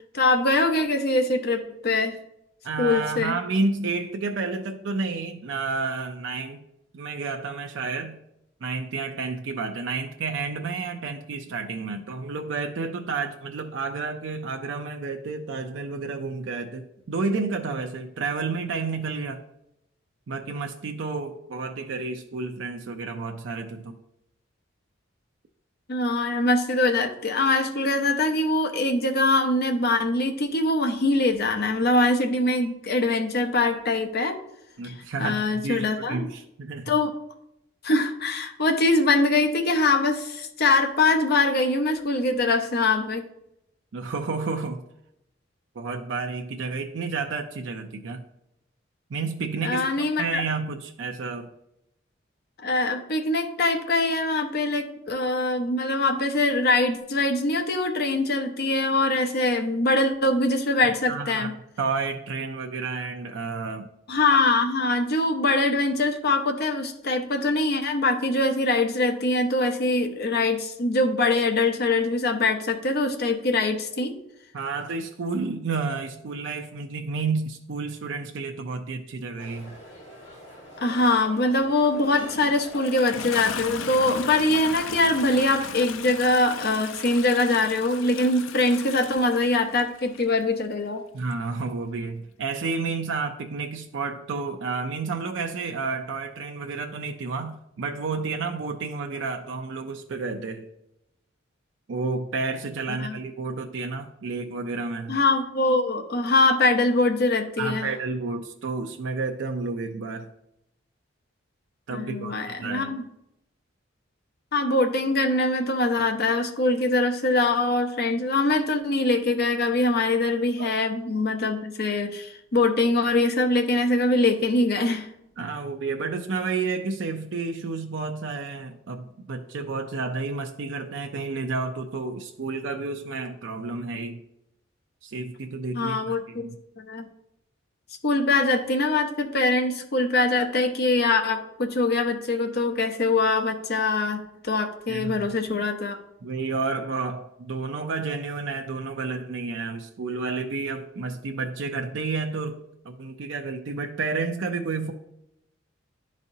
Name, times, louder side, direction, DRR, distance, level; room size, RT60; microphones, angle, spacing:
voice 1, 0.1-2.2 2.8-3.4 25.9-34.4 34.8-34.9 35.2-36.3 36.9-37.1 37.8-43.2 49.6-50.4 52.6-61.5 64.1-74.2 80.8-91.0 103.0-103.2 105.1-107.9 111.9-113.0 114.5-125.1 135.7-136.5 136.9-137.1 138.0-146.0, left 2 dB, 55° left, 5 dB, 0.7 m, -23 dB
voice 2, 2.6-6.6 6.9-8.2 8.6-19.4 20.3-23.9 34.8-36.9 43.9-44.8 45.8-48.2 49.1-51.5 61.1-61.5 61.8-63.9 74.5-79.8 91.1-100.7 101.9-105.2 107.6-110.3 111.9-112.9 120.6-120.7 125.4-134.2 135.0-136.6 144.9-145.3 146.2-152.6 152.8-154.9, right 4 dB, 70° right, 4 dB, 0.5 m, -30 dB
sound 1, 79.4-85.3, left 1 dB, 75° left, 2.5 m, -45 dB
Toilet flush, 81.8-90.3 91.3-91.4, left 7 dB, 90° left, 0.4 m, -37 dB
10.5 x 4.1 x 2.7 m, 0.81 s
head